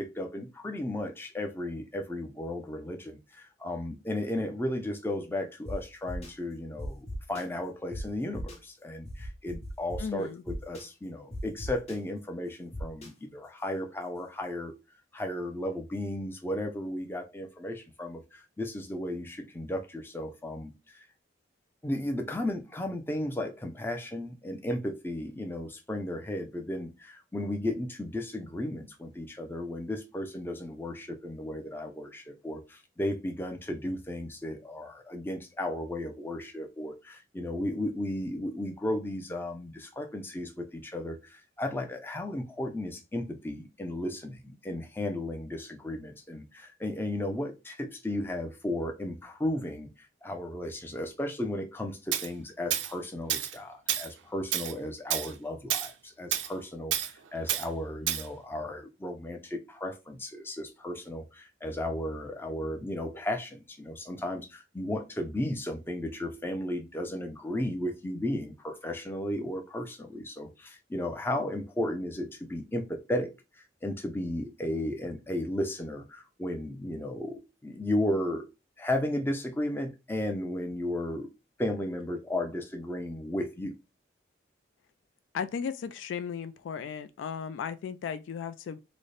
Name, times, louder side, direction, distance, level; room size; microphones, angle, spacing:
voice 1, 0.0-14.7 15.1-21.0 21.8-73.3 73.8-78.5 78.8-81.3 81.6-83.7, left 1 dB, 10° left, 0.4 m, -34 dB
sound 1, 5.7-5.8 6.1-6.3 6.8-7.4 7.9-8.0 8.3-8.5 9.0-10.0 10.5-10.8 11.3-11.9 12.7-13.1, equal, 35° left, 0.9 m, -37 dB
voice 2, 10.0-10.4 85.3-88.8, left 7 dB, 80° left, 0.3 m, -35 dB
Tools, 52.1-52.3 52.7-52.9 53.3-53.6 53.9-54.1 54.5-54.7 55.1-55.3 55.7-55.9 56.3-56.5 56.9-57.1 57.5-57.7 58.1-58.3, right 11 dB, 75° right, 0.4 m, -29 dB
3.9 x 2.1 x 3.2 m
head